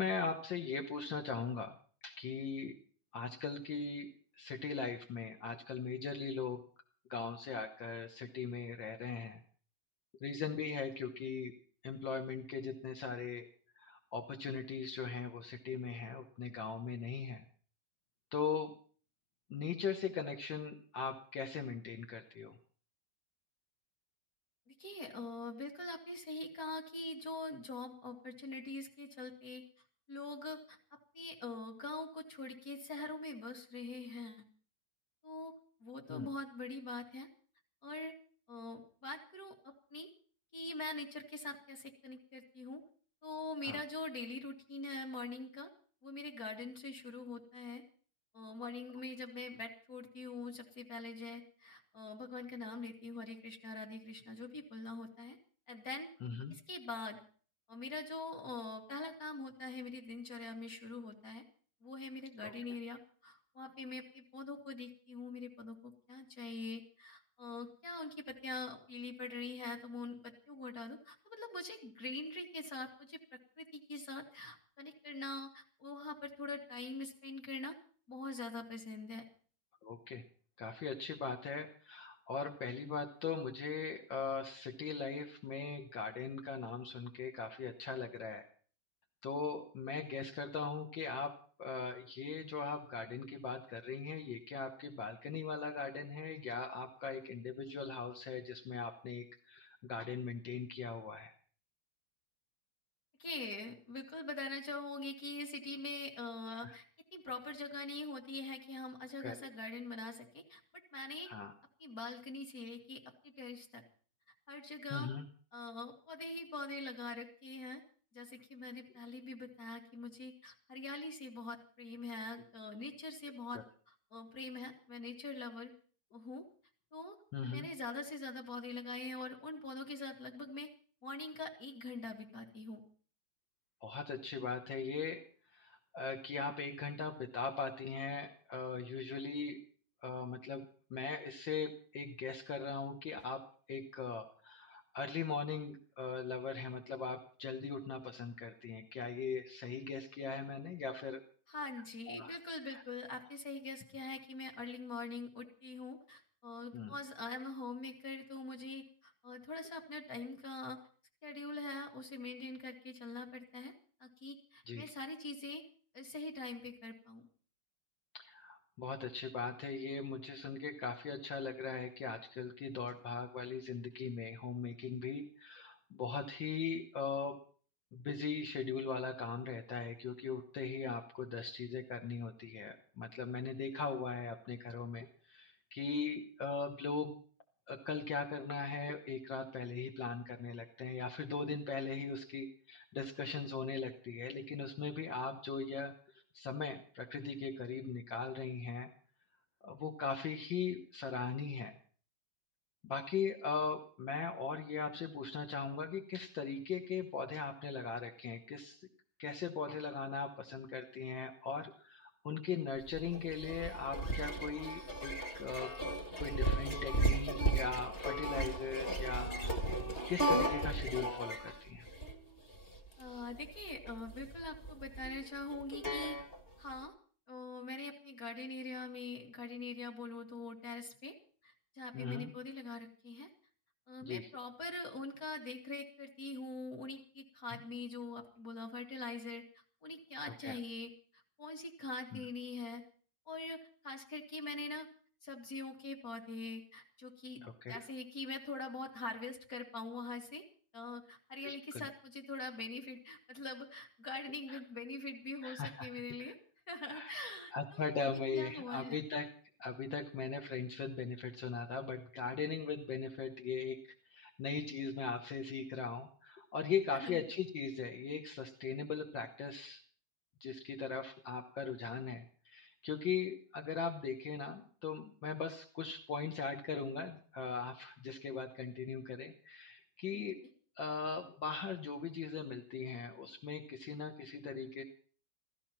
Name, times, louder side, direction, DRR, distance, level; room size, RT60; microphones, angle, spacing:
voice 1, 0.0-1.8 2.0-2.8 3.1-6.6 7.1-9.4 10.2-11.5 11.8-13.5 13.8-17.4 18.3-18.8 19.5-22.6 36.1-36.3 43.6-43.8 56.2-56.6 62.4-62.7 79.8-80.2 80.6-88.5 89.2-101.3 106.6-106.7 109.2-109.4 111.3-111.5 114.9-115.3 123.5-123.6 127.3-127.7 133.8-135.2 135.5-139.6 140.0-140.6 140.9-151.2 152.1-152.4 152.7-152.8 156.7-156.9 164.7-164.9 168.1-177.4 177.9-187.2 187.7-198.9 199.6-201.7 202.8-208.9 209.2-215.7 216.2-219.3 220.1-221.8 231.9-232.3 234.0-234.3 237.5-237.6 240.2-240.6 242.1-242.2 247.4-247.8 251.7-251.9 254.5-254.6 255.4-255.9 256.2-256.3 256.8-257.1 257.5-259.3 259.6-269.8 270.4-280.4 280.8-284.8, left 5 dB, 75° left, 4 dB, 1.9 m, -40 dB
voice 2, 24.8-29.6 30.1-34.4 35.2-35.5 35.8-37.3 37.8-38.1 38.5-40.1 40.5-42.8 43.2-45.7 46.0-47.8 48.3-55.4 55.7-56.1 56.5-57.2 57.7-61.4 61.8-77.7 78.1-79.2 103.2-106.8 107.1-111.3 111.8-113.8 114.5-115.1 115.5-117.8 118.1-125.7 126.1-126.5 126.9-127.2 127.5-130.7 131.0-132.8 151.5-160.8 161.2-163.7 164.0-165.6 165.9-167.2 223.0-226.2 226.6-226.9 227.3-231.1 231.4-233.3 233.9-242.8 243.3-244.9 245.2-250.4 250.7-256.4 256.7-259.0 266.9-267.2 280.1-280.3, left 3 dB, 50° left, 3 dB, 2.9 m, -44 dB
sound 1, 212.8-226.7, right 1 dB, 30° left, 2.0 m, -36 dB
15.5 x 14.0 x 5.9 m, 0.43 s
omnidirectional pair, 2.0 m